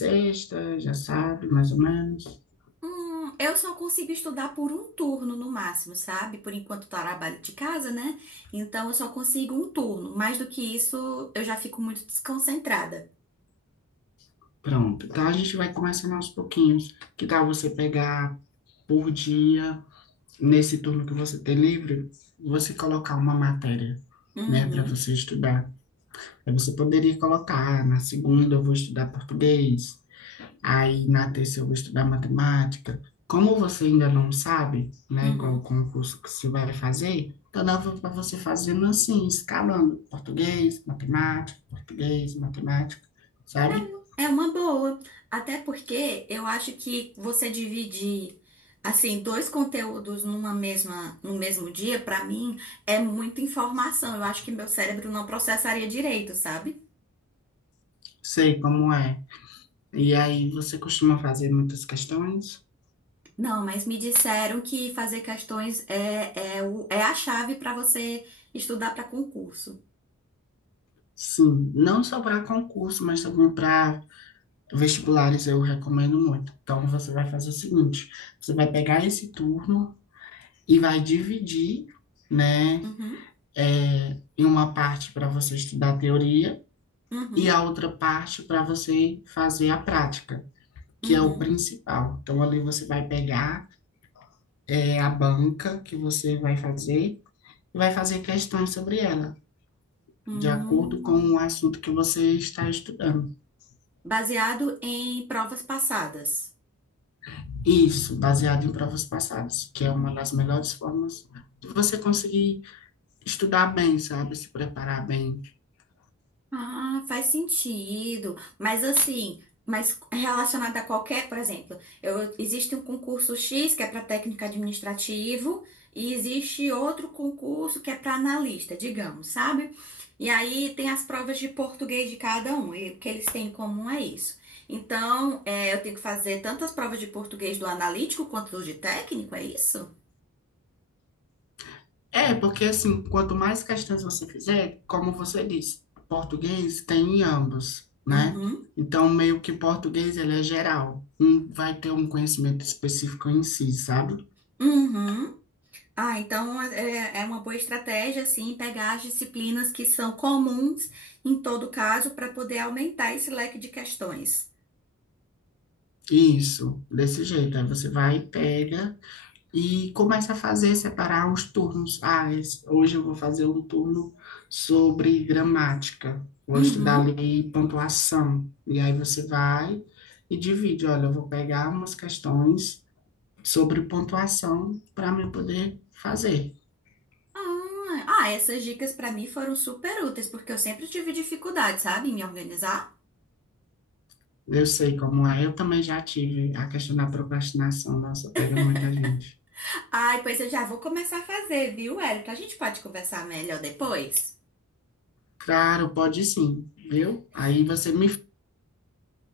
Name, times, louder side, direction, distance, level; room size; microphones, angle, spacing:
voice 1, 0.0-2.3 14.6-16.9 17.2-18.4 18.9-19.8 20.4-22.1 22.4-24.0 24.5-25.7 26.1-33.0 33.3-41.5 41.9-43.0 43.5-43.9 58.2-59.6 59.9-62.6 71.2-74.3 74.7-79.9 80.2-81.9 82.3-83.3 83.6-86.6 87.3-90.4 91.0-93.6 94.7-97.1 97.7-99.3 100.3-103.3 107.2-111.2 111.6-112.8 113.3-115.4 141.6-141.8 142.1-145.7 146.1-147.8 148.1-148.3 148.8-154.2 166.1-169.3 169.5-182.7 183.4-186.5 194.5-199.3 205.4-208.2, left 6 dB, 75° left, 0.3 m, -24 dB
voice 2, 2.8-13.0 24.4-25.0 35.2-35.6 43.7-48.3 48.8-56.8 63.4-69.8 82.8-83.2 87.1-87.5 91.0-91.4 100.3-101.6 104.0-106.5 116.5-119.4 119.7-125.7 126.0-139.9 148.1-148.6 154.6-155.4 156.0-164.4 176.5-177.1 187.3-192.9 198.3-198.9 199.5-204.2 207.4-207.5, right 1 dB, 10° right, 0.5 m, -29 dB
2.9 x 2.2 x 2.4 m
head